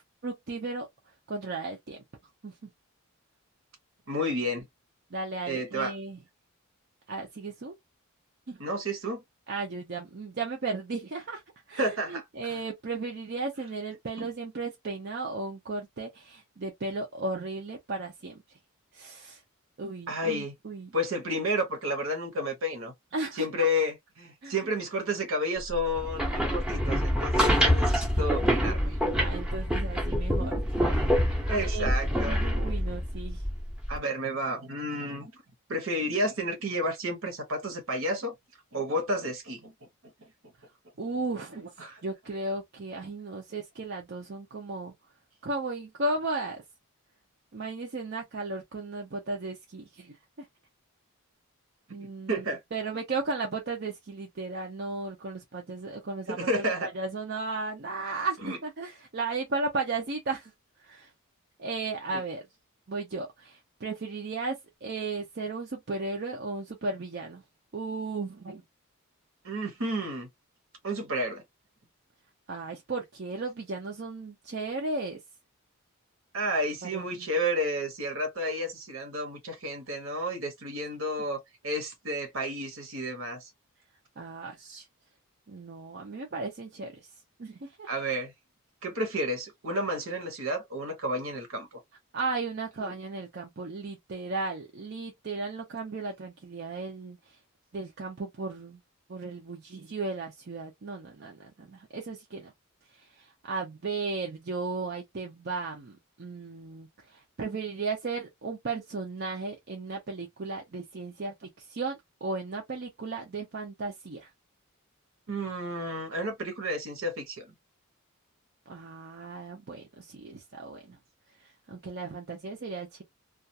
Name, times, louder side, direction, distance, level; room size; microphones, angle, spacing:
voice 1, 0.2-0.9 1.3-2.0 2.4-2.7 5.1-6.2 7.1-7.7 8.5-8.6 9.5-11.4 11.7-18.6 18.9-19.4 19.8-20.9 23.1-23.7 24.4-24.5 29.2-31.9 32.3-33.4 41.0-44.9 45.4-46.6 47.5-50.5 51.9-52.4 52.7-60.5 60.8-61.1 61.6-62.4 62.9-67.4 67.7-68.6 72.5-75.2 76.8-77.1 84.2-84.9 85.5-87.1 87.4-87.9 92.1-97.2 97.7-98.8 99.1-102.5 103.0-114.3 118.7-121.0 121.4-123.0, right 3 dB, 50° right, 0.6 m, -35 dB
voice 2, 4.1-4.7 5.5-5.9 8.6-9.2 11.8-12.2 12.5-12.6 14.2-14.3 20.1-20.5 20.9-22.9 23.3-29.0 31.5-32.4 33.9-35.3 35.7-38.3 38.7-39.7 41.8-42.0 51.9-52.6 56.3-56.9 58.4-58.6 62.1-62.2 69.4-70.3 70.8-71.4 76.3-83.5 87.9-88.3 88.8-91.8 92.8-92.9 115.3-117.5, equal, 65° right, 1.0 m, -31 dB
sound 1, 26.0-34.0, equal, 5° right, 0.7 m, -26 dB
2.4 x 2.3 x 2.7 m
head